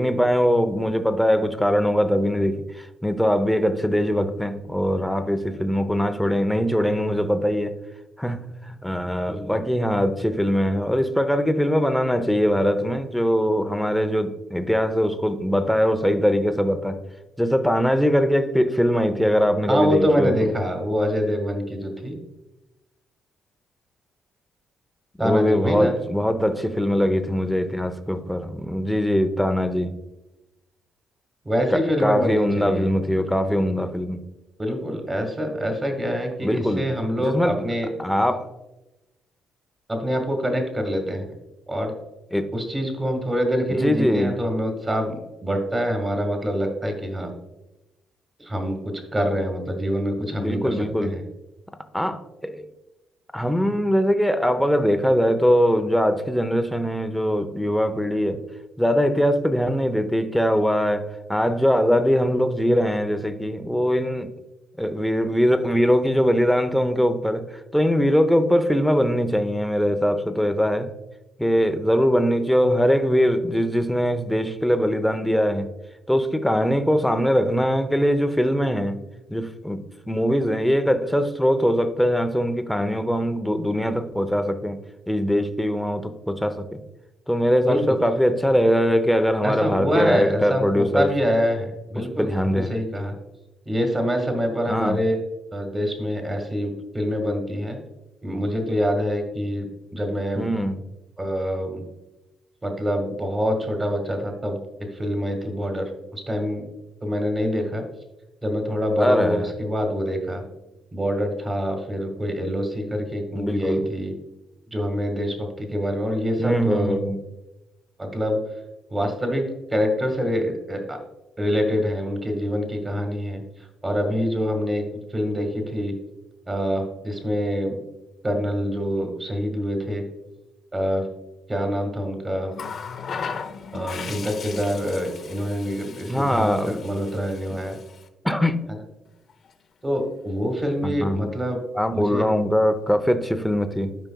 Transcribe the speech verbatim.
नहीं पाए वो, मुझे पता है कुछ कारण होगा तभी नहीं देखी। नहीं तो आप भी एक अच्छे देशभक्त हैं और आप ऐसी फिल्मों को ना छोड़ें, नहीं छोड़ेंगे, मुझे पता ही है। अ, बाकी हाँ, अच्छी फिल्में हैं और इस प्रकार की फिल्में बनाना चाहिए भारत में, जो हमारे जो इतिहास है उसको बताए और सही तरीके से बताए। जैसे तानाजी करके एक फि- फिल्म आई थी, अगर आपने हाँ कभी वो तो देखी मैंने हो तो। देखा, वो अजय देवगन की जो थी, वो भी तानाजी वही ना। बहुत बहुत अच्छी फिल्म लगी थी मुझे, इतिहास के ऊपर। जी जी, तानाजी। का, वैसी फिल्में काफी बननी उम्दा चाहिए। फिल्म थी वो, काफी उम्दा फिल्म। बिल्कुल, ऐसा ऐसा क्या है कि बिल्कुल। इससे हम लोग जिसमें अपने आप अपने आप को कनेक्ट कर लेते हैं, और इत, उस चीज को हम थोड़ी देर के लिए जी जी, जीते हैं तो हमें उत्साह बढ़ता है, हमारा मतलब लगता है कि हाँ, हम कुछ कर रहे हैं, मतलब जीवन में कुछ हम भी कर बिल्कुल सकते बिल्कुल। हैं। आ, हम जैसे कि आप अगर देखा जाए तो जो आज की जनरेशन है, जो युवा पीढ़ी है, ज़्यादा इतिहास पे ध्यान नहीं देती क्या हुआ है। आज जो आज़ादी हम लोग जी रहे हैं, जैसे कि वो इन वीर, वीर वीरों की जो बलिदान थे उनके ऊपर है। तो इन वीरों के ऊपर फिल्में बननी चाहिए मेरे हिसाब से, तो ऐसा है कि ज़रूर बननी चाहिए। और हर एक वीर जिस जिसने इस देश के लिए बलिदान दिया है, तो उसकी कहानी को सामने रखना के लिए जो फिल्में हैं, जो मूवीज हैं, ये एक अच्छा स्रोत हो सकता है जहाँ से उनकी कहानियों को हम दु, दुनिया तक पहुंचा सकें, इस देश के युवाओं तक पहुंचा सकें। तो मेरे हिसाब से बिल्कुल, काफ़ी अच्छा रहेगा कि अगर हमारे ऐसा हुआ भारतीय है, ऐसा डायरेक्टर होता भी प्रोड्यूसर्स आया है। उस पर बिल्कुल, ध्यान आपने दें। सही कहा। ये समय समय पर हमारे हाँ अ, देश में ऐसी फिल्में बनती हैं। मुझे तो याद है कि जब मैं हम्म। अ, मतलब बहुत छोटा बच्चा था, तब एक फिल्म आई थी बॉर्डर। उस टाइम तो मैंने नहीं देखा, जब मैं थोड़ा बड़ा अरे हुआ उसके बाद वो देखा। बॉर्डर था, फिर कोई एल ओ सी करके एक मूवी आई बिल्कुल। थी, जो हमें देशभक्ति के बारे में, और ये हम्म सब हम्म अ, हम्म, मतलब वास्तविक कैरेक्टर से रिलेटेड है, उनके जीवन की कहानी है। और अभी जो हमने एक फिल्म देखी थी अ, जिसमें कर्नल जो शहीद हुए थे, अ, क्या नाम था उनका, अ, जिनका किरदार अ, इन्होंने सिद्धार्थ हाँ मल्होत्रा मल्होत्रा ने निभाया, है ना। तो वो फिल्म हाँ भी हाँ, मतलब आप बोल मुझे, रहा हूँ, काफ़ी अच्छी फिल्म थी।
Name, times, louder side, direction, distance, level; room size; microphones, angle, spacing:
voice 1, 0.0-7.7 8.2-17.0 17.4-20.5 25.2-29.9 31.7-34.2 36.4-36.9 37.2-37.6 38.0-38.5 42.3-42.5 43.8-44.4 50.3-51.1 51.9-52.7 53.3-58.4 58.8-64.3 64.8-70.9 71.4-75.7 76.1-84.8 85.1-86.8 87.3-91.1 92.0-92.7 94.7-95.0 100.4-100.8 109.0-109.4 113.3-113.8 116.4-117.2 136.1-136.8 138.2-138.6 140.8-141.3 141.7-143.9, equal, 5° left, 0.7 m, -22 dB
voice 2, 9.2-9.6 19.7-22.1 25.2-25.9 31.4-32.9 34.6-37.9 39.9-41.3 41.7-41.9 42.5-47.3 48.4-51.2 87.6-87.8 89.4-93.1 93.6-95.2 95.5-97.8 98.2-99.7 99.9-100.5 101.2-101.8 102.6-104.6 104.9-106.6 107.0-107.8 108.4-110.4 110.9-114.1 114.7-117.0 118.0-118.4 118.9-121.0 121.4-123.4 123.8-124.8 125.1-125.9 126.5-127.8 128.2-130.0 130.7-131.1 131.5-132.5 133.7-137.8 138.7-138.8 139.8-141.6 141.9-142.3, equal, 20° right, 1.7 m, -25 dB
Water tap faucet, 132.5-138.1 139.3-139.5, left 6 dB, 55° left, 0.7 m, -37 dB
12.5 x 5.2 x 2.3 m
cardioid pair, 90°, 0 cm